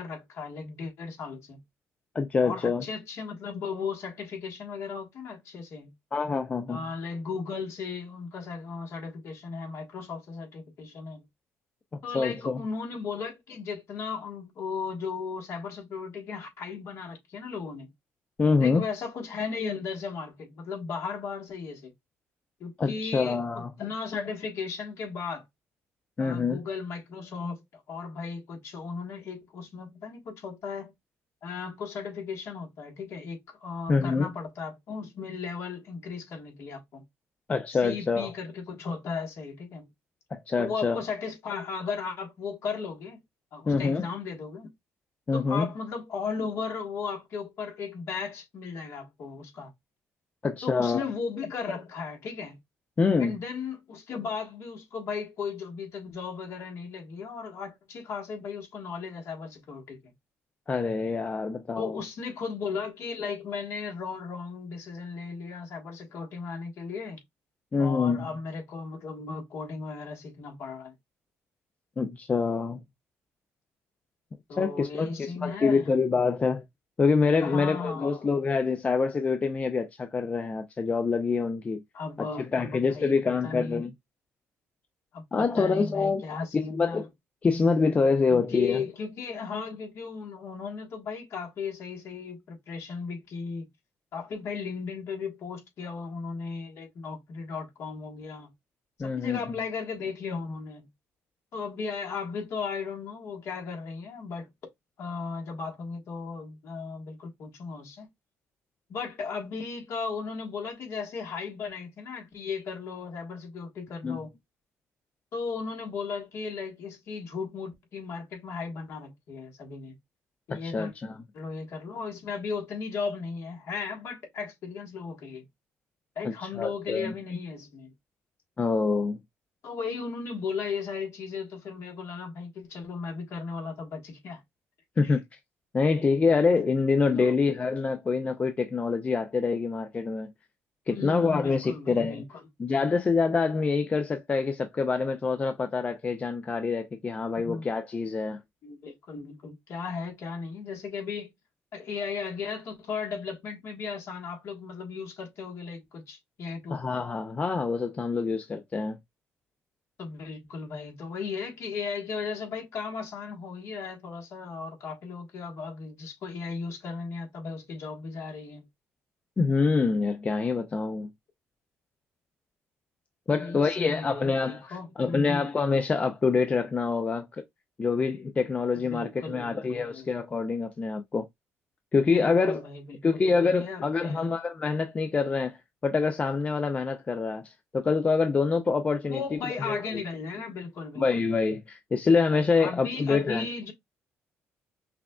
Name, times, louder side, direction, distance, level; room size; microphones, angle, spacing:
voice 1, 0.0-1.6 2.4-5.9 6.7-11.2 12.0-17.9 18.6-21.9 22.6-25.4 26.2-30.9 31.4-37.0 37.7-39.9 40.6-43.2 43.5-44.7 45.3-49.7 50.6-52.6 53.2-60.1 61.7-67.2 67.8-70.9 74.5-75.9 77.4-78.3 81.9-83.8 85.1-87.1 88.3-93.7 94.1-98.5 99.0-100.9 101.5-104.5 105.0-108.1 108.9-114.3 115.3-119.9 120.5-120.9 121.3-125.4 126.1-127.9 129.6-134.4 135.0-135.2 137.1-137.4 140.9-142.4 147.3-147.6 148.6-151.3 151.7-156.8 160.0-168.6 173.3-175.5 178.8-180.1 182.1-184.3 189.1-191.3 192.6-193.7, left 5 dB, 60° left, 1.5 m, -36 dB
voice 2, 2.1-2.8 6.1-6.8 12.1-12.6 18.4-18.8 22.8-23.7 26.2-26.6 33.9-34.3 37.5-38.3 40.3-41.0 43.7-44.1 45.3-45.7 50.4-51.0 53.0-53.3 60.7-62.0 67.7-68.3 72.0-72.8 74.6-76.6 77.0-81.8 82.2-83.9 85.3-86.3 86.7-87.1 87.4-88.8 99.0-99.6 114.0-114.2 120.6-121.2 126.2-127.1 128.6-129.2 135.0-135.2 135.7-140.3 140.9-142.2 142.6-148.4 156.7-159.0 169.4-171.1 173.3-177.3 177.8-181.2 181.9-182.6 183.0-189.2 189.7-189.8 191.0-193.4, left 4 dB, 25° left, 0.4 m, -26 dB
5.7 x 2.4 x 2.3 m
cardioid pair, 115°, 5 cm